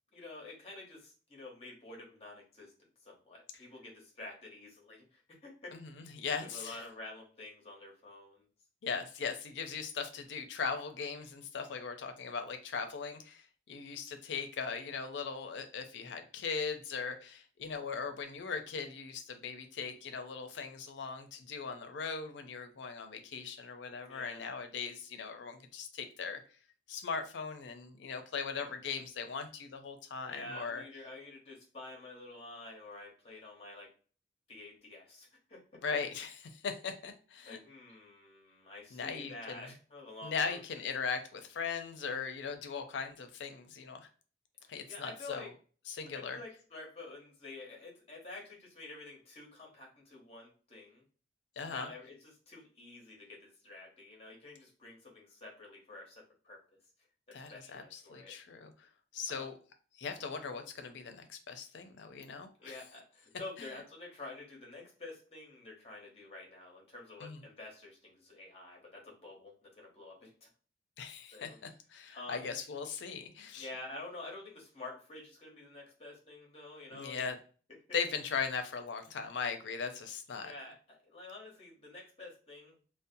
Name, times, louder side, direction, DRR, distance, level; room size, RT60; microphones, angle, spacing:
voice 1, 0.1-2.7 3.0-5.8 6.4-8.4 24.0-24.4 30.2-33.9 34.5-35.8 37.5-40.6 44.6-45.5 46.1-51.0 51.7-56.6 57.3-58.4 59.3-59.5 62.6-70.5 71.3-71.6 72.1-72.4 73.6-77.3 80.4-82.8, left 2 dB, 30° left, -1 dB, 0.8 m, -49 dB
voice 2, 5.7-6.8 8.8-26.4 26.9-30.8 35.7-37.6 38.9-39.6 40.2-44.1 44.7-45.5 45.9-46.4 51.6-51.9 57.3-59.5 60.0-62.7 63.6-63.7 67.2-67.4 71.0-73.7 76.9-77.4 77.9-80.5, left 5 dB, 80° left, 7 dB, 0.4 m, -39 dB
2.6 x 2.1 x 2.5 m, 0.39 s
head